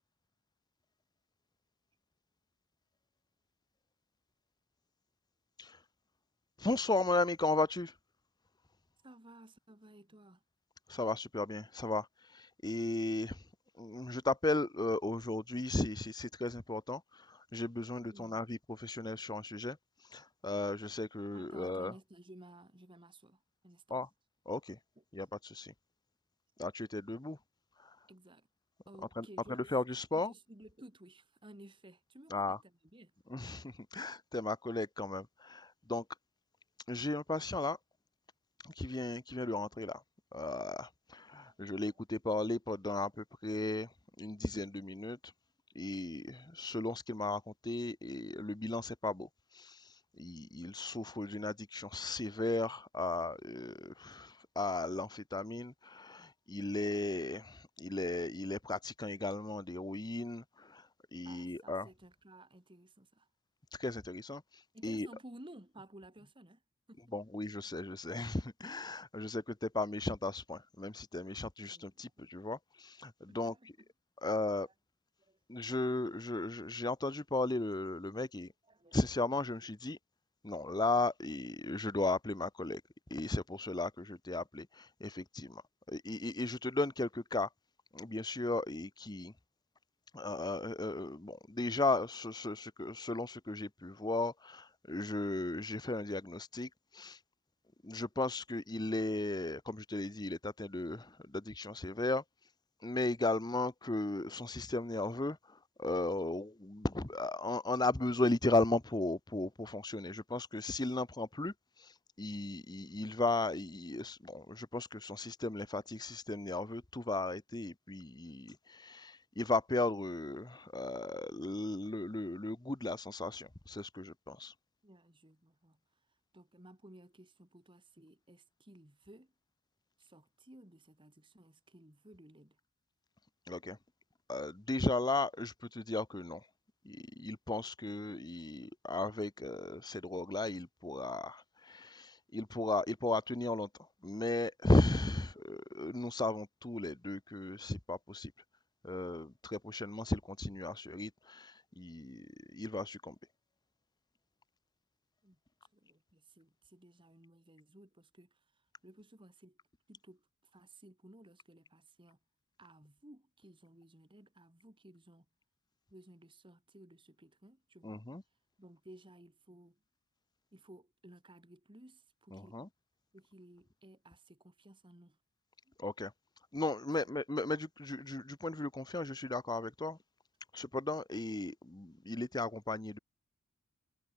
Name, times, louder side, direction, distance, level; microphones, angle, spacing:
voice 1, 6.6-7.9 10.9-13.4 13.8-19.8 20.1-21.9 23.9-24.1 24.5-24.8 25.1-25.7 26.6-27.4 27.8-28.0 29.2-30.3 32.3-32.6 33.3-36.0 36.9-37.8 38.6-40.0 40.3-45.3 45.7-61.9 63.7-65.1 67.1-73.5 74.2-74.7 75.5-78.5 78.9-80.0 80.4-82.8 83.1-85.6 85.9-87.5 87.9-89.3 90.1-97.2 97.8-102.2 102.8-124.5 133.5-133.8 134.3-136.5 136.8-148.3 148.8-153.1 167.8-168.2 172.3-172.7 175.8-176.1 176.5-180.0 180.5-183.0, left 2 dB, 20° left, 0.8 m, -36 dB
voice 2, 9.0-10.4 18.0-18.4 21.3-23.8 25.0-25.1 28.1-28.5 28.9-29.6 30.1-33.1 41.4-41.7 50.6-51.0 61.2-63.3 64.7-66.6 66.9-67.0 71.7-72.3 73.3-73.9 74.5-74.7 75.2-75.4 78.6-79.0 124.8-125.8 126.3-129.3 130.0-132.6 155.2-155.4 155.7-159.6 159.9-162.2 162.6-165.3 165.9-168.0 168.6-169.8 170.5-172.6 173.1-175.2 175.6-175.7, right 1 dB, 25° right, 2.4 m, -57 dB
head